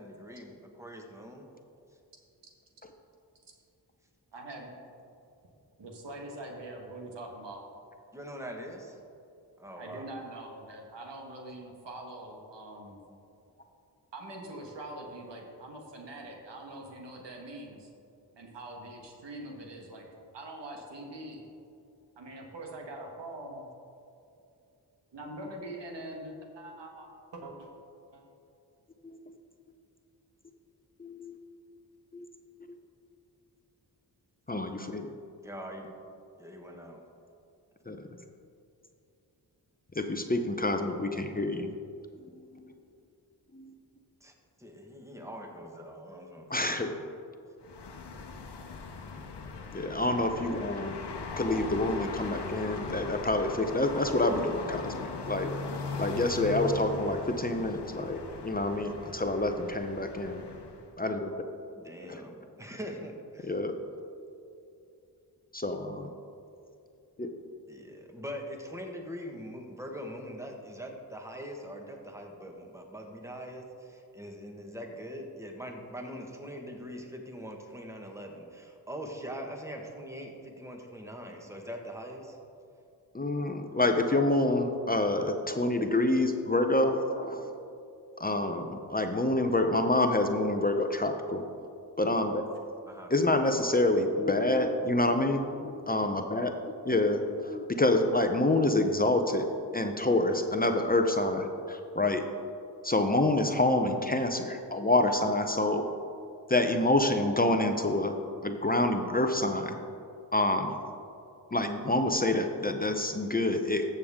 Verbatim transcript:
Three, Aquarius moon. I had the slightest idea of what you're talking about. You don't know what that is? Oh, I wow. do not know. I don't really follow. Um, I'm into astrology. Like, I'm a fanatic. I don't know if you know what that means and how the extreme of it is. Like, I don't watch T V. I mean, of course, I got a phone, and I'm gonna be in it. Oh, you feel? Yeah, you, yeah, you went out. Uh, if you're speaking cosmic, we can't hear you. Yeah, he, he always goes out. Yeah, I don't know if you um, could leave the room and come back in. That, that probably fixed. That, that's what I've been doing, cosmic. Like, like yesterday, I was talking for like fifteen minutes. Like, you know what I mean? Until I left and came back in. I didn't know that. Damn. Yeah. So, yeah. yeah, but it's twenty degree Virgo moon. That is that the highest, or not the highest, but about to be the highest? And is, and is that good? Yeah, my my moon is twenty degrees, fifty-one, twenty-nine, eleven. Oh shit, I actually have twenty-eight, fifty-one, twenty-nine. So is that the highest? Mm, like if your moon uh twenty degrees Virgo, um, like moon in Virgo. My mom has moon in Virgo tropical, but um. It's not necessarily bad, you know what I mean? Um, a bad, yeah, because like moon is exalted in Taurus, another earth sign, right? So moon is home in Cancer, a water sign. So that emotion going into a, a grounding earth sign, um, like one would say that, that that's good. It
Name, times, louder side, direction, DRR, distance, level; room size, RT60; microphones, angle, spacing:
voice 1, 0.0-1.5 8.1-9.0 9.6-10.1 35.4-36.0 36.4-37.0 44.2-44.3 44.6-47.0 61.8-63.5 67.7-82.4 92.9-93.1 96.9-97.1, equal, 5° right, 2 dB, 1.4 m, -42 dB
voice 2, 4.3-4.8 5.8-7.6 9.8-13.0 14.1-17.9 18.3-20.1 20.3-21.4 22.1-23.7 25.1-27.7 28.1-28.2, right 1 dB, 85° right, 1 dB, 1.6 m, -43 dB
voice 3, 31.0-31.4 32.1-32.3 34.5-35.1 37.9-38.0 40.0-41.7 43.5-43.7 46.5-46.9 49.7-51.0 51.4-55.5 56.0-58.2 58.4-60.4 61.0-61.3 62.1-62.2 63.5-63.7 65.5-66.1 67.2-67.3 83.1-87.5 88.2-91.4 92.0-92.4 93.1-99.4 99.7-102.2 102.8-105.8 106.5-108.1 108.4-109.8 110.3-110.8 111.5-113.8, left 2 dB, 20° left, 5 dB, 0.7 m, -27 dB
sound 1, 47.6-60.9, left 4 dB, 70° left, 1.0 m, -39 dB
14.5 x 6.8 x 3.6 m, 2.6 s
cardioid pair, 60°, 42 cm